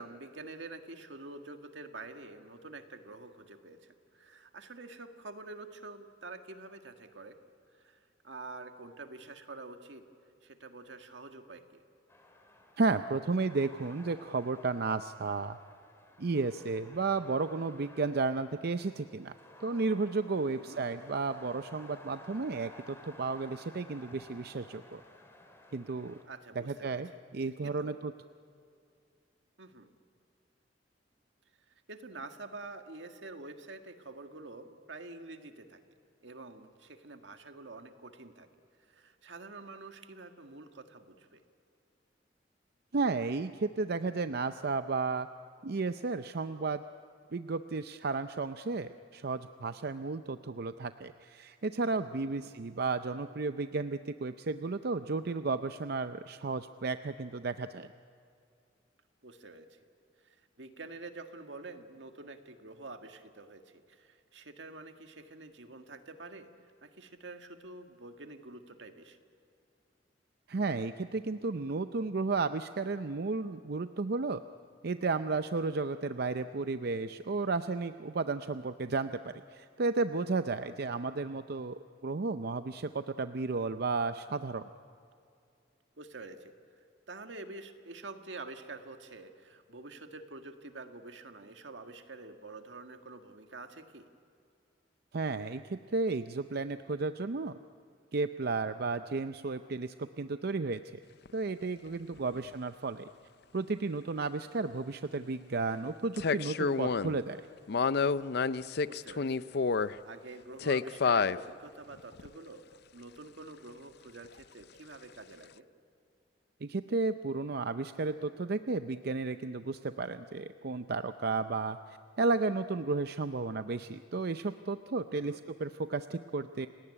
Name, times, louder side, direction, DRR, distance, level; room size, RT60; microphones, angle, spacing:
voice 1, 0.0-7.4 7.7-8.0 8.2-10.0 10.4-11.8 20.5-20.8 26.3-27.0 27.6-27.9 29.6-29.9 31.9-35.8 36.2-38.5 38.9-41.4 52.3-52.5 59.2-59.8 60.2-66.5 66.8-69.2 80.6-80.9 86.0-86.5 87.1-94.1 102.1-102.4 108.9-109.4 110.0-112.7 112.9-115.7 125.1-125.4, right 3 dB, 85° right, 6 dB, 1.9 m, -47 dB
sound 1, 12.1-26.2, left 1 dB, 15° left, 2.8 m, -55 dB
voice 2, 12.8-15.6 16.2-19.3 19.6-25.0 25.7-26.2 26.6-27.1 27.3-28.1 42.9-45.3 45.6-46.8 47.3-57.9 70.5-74.4 74.8-84.7 95.1-97.6 98.1-101.0 101.3-103.1 103.5-107.4 116.6-126.7, right 3 dB, 60° right, 10 dB, 0.6 m, -33 dB
sound 2, 101.3-101.4 106.2-107.2 107.7-109.9 110.6-111.4 112.2-112.3, left 5 dB, 60° left, 0.5 m, -29 dB
29.0 x 18.0 x 9.9 m, 2.4 s
head